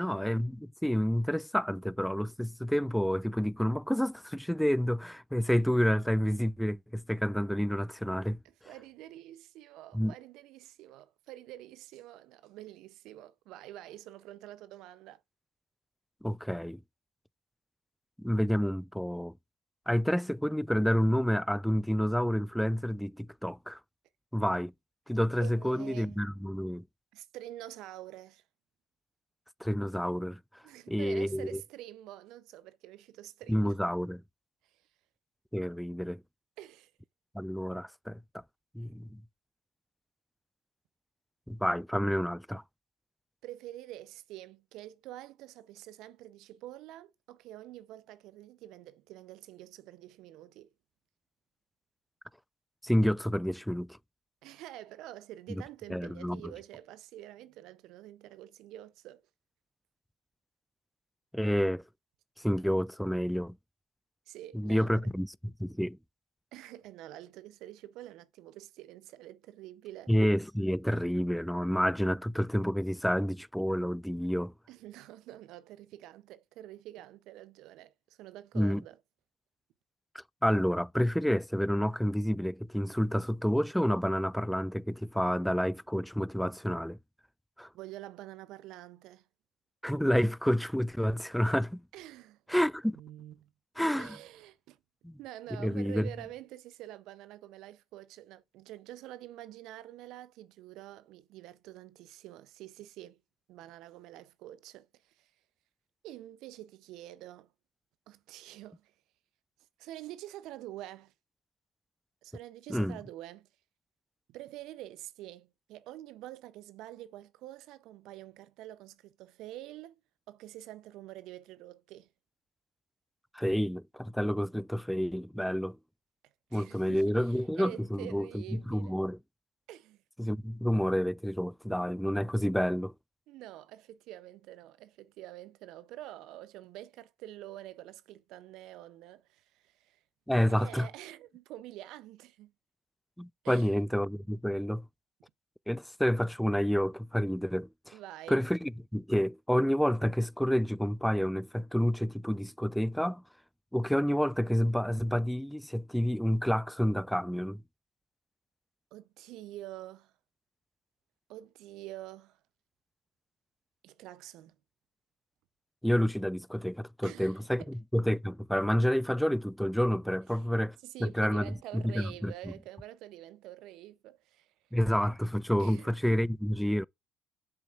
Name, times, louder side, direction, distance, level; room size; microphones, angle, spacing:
voice 1, 0.0-8.4 9.9-10.1 16.2-16.8 18.2-19.3 19.9-23.8 24.3-24.7 25.1-26.9 29.6-30.6 30.9-31.6 33.5-34.2 35.5-36.2 37.3-38.2 38.7-39.2 41.5-42.6 52.8-54.0 55.5-55.6 55.9-56.5 61.3-61.8 62.4-63.6 64.5-66.0 70.1-74.5 78.5-78.8 80.1-87.0 87.6-87.7 89.8-91.8 92.5-93.0 93.8-94.2 95.0-95.2 95.6-96.1 112.7-113.0 123.3-125.8 126.5-129.2 130.2-132.9 140.3-140.9 143.2-144.9 145.7-148.0 148.3-153.2 153.7-157.6 165.8-170.8 171.0-172.3 174.7-176.9, equal, ahead, 0.3 m, -29 dB
voice 2, 8.4-15.2 25.4-26.2 27.1-28.4 30.6-33.8 34.6-34.8 36.6-36.9 38.8-38.9 43.4-50.7 54.4-59.2 64.3-65.1 66.5-70.1 74.7-79.0 87.7-89.2 91.9-92.4 93.0-93.5 94.0-94.8 95.2-103.2 103.5-105.3 106.0-107.5 108.1-108.9 109.8-111.1 112.2-113.5 114.3-119.9 120.3-122.1 126.5-129.0 129.7-130.0 133.3-140.0 140.5-142.5 143.4-143.7 147.9-148.4 158.9-160.1 161.3-162.4 163.8-164.5 167.0-167.7 170.8-174.5 175.0-175.1 175.6-176.0, right 14 dB, 75° right, 0.5 m, -47 dB
7.8 x 7.0 x 2.3 m
hypercardioid pair, 60°, 0 cm